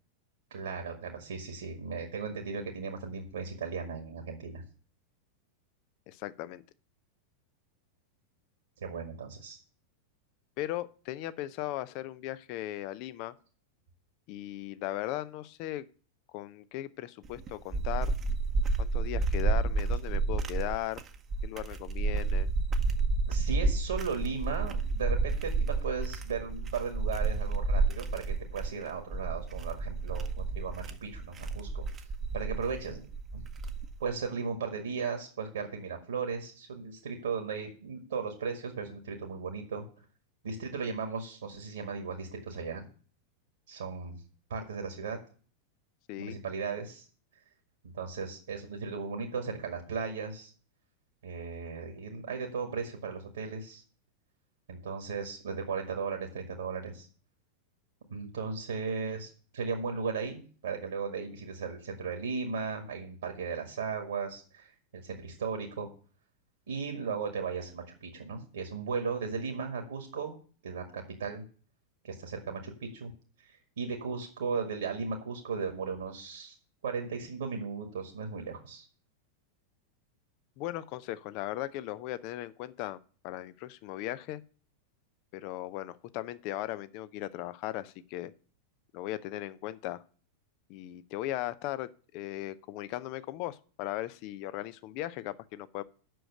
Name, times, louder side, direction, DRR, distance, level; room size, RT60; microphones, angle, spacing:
voice 1, 0.5-4.6 8.8-9.6 23.3-31.8 32.3-33.1 33.3-33.4 34.0-39.8 40.4-42.9 43.7-44.2 44.5-45.2 46.2-47.1 47.8-50.5 51.2-53.8 54.7-57.1 58.1-65.9 66.7-70.3 70.6-71.4 72.0-73.1 73.4-76.5 76.8-78.8, right 5 dB, 65° right, 3 dB, 1.7 m, -36 dB
voice 2, 6.1-6.6 10.6-13.3 14.3-15.9 16.3-18.2 18.8-21.0 21.4-22.5 46.1-46.4 80.6-83.0 83.2-84.4 85.3-88.3 88.9-90.0 90.7-95.8, left 15 dB, 45° left, 15 dB, 0.6 m, -37 dB
sound 1, 17.2-34.1, right 3 dB, 25° right, 0.9 m, -30 dB
7.8 x 6.3 x 8.1 m, 0.41 s
figure-of-eight pair, 90°, 0 cm